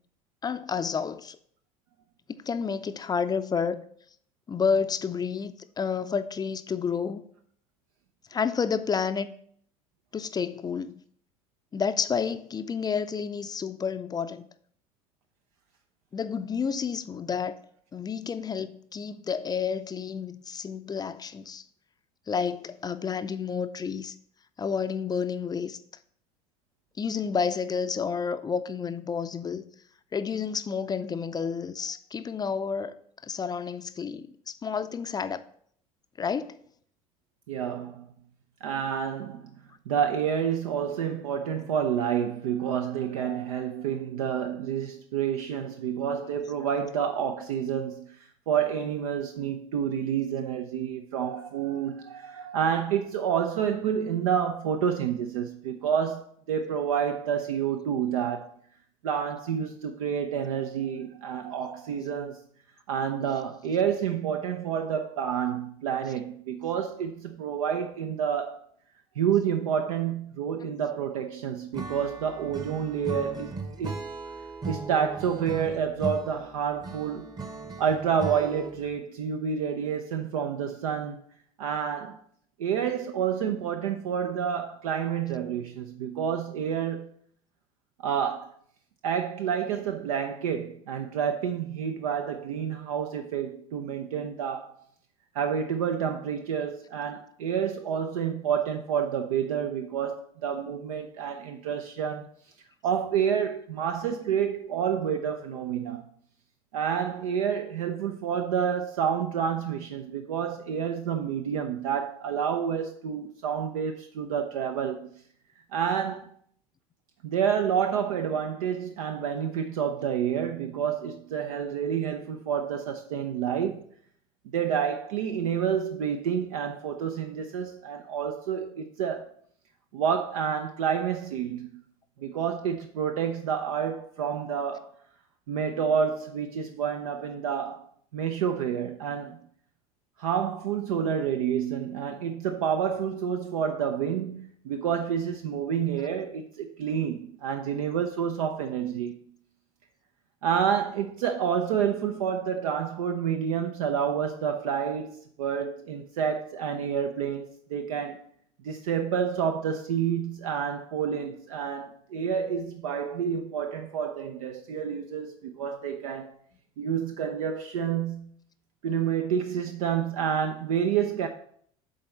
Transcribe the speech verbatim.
and us also. It can make it harder for birds to breathe, uh, for trees to grow, and for the planet to stay cool. That's why keeping air clean is super important. The good news is that we can help keep the air clean with simple actions like uh, planting more trees, avoiding burning waste, using bicycles or walking when possible, reducing smoke and chemicals, keeping our surroundings clean. Small things add up, right? Yeah, and the air is also important for life because they can help in the respirations because they provide the oxygens for animals need to release energy from food, and it's also helpful in the photosynthesis because they provide the C O two that plants use to create energy and oxygens, and the air is important for the plant planet because it's provide in the huge important role in the protections because the ozone layer is, is stratosphere absorb the harmful ultraviolet rays U V radiation from the sun, and air is also important for the climate regulations because air uh, act like as a blanket and trapping heat by the greenhouse effect to maintain the habitable temperatures, and air is also important for the weather because the movement and intrusion of air masses create all weather phenomena, and air helpful for the sound transmissions because air is the medium that allow us to sound waves to the travel, and there are a lot of advantage and benefits of the air because it's the hel- really helpful for the sustained life. They directly enables breathing and photosynthesis, and also it's a work and climate shield because it protects the earth from the meteors which is burned up in the mesosphere and harmful solar radiation, and it's a powerful source for the wind because this is moving air, it's a clean and renewable source of energy, and it's also helpful for the transport mediums allow us the flights birds insects and airplanes they can disciples of the seeds and pollens, and air is vitally important for the industrial users because they can use consumptions pneumatic systems and various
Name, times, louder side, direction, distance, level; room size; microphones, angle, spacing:
voice 1, 0.4-1.4 2.3-3.8 4.5-7.2 8.3-9.3 10.1-11.0 11.7-14.5 16.1-17.6 17.9-21.6 22.3-24.1 24.6-25.8 27.0-29.6 30.1-33.0 33.2-35.4 36.2-36.5, left 6 dB, 20° left, 0.5 m, -30 dB
voice 2, 37.5-38.0 38.6-39.5 39.9-58.5 59.0-62.4 62.9-68.6 69.2-74.0 74.7-77.3 77.8-81.2 81.6-82.2 82.6-87.1 88.0-88.5 89.0-94.7 95.3-102.3 102.8-106.0 106.7-115.1 115.7-116.3 117.2-123.8 124.5-129.3 129.9-131.7 132.2-134.9 135.5-137.9 138.1-139.4 140.2-149.2 150.4-158.2 158.6-166.3 166.8-168.3 168.8-171.3, right 8 dB, 75° right, 0.5 m, -29 dB
Acoustic guitar / Strum, 71.7-78.9, right 4 dB, 20° right, 0.9 m, -37 dB
7.4 x 3.9 x 5.3 m
hypercardioid pair, 75°, 18 cm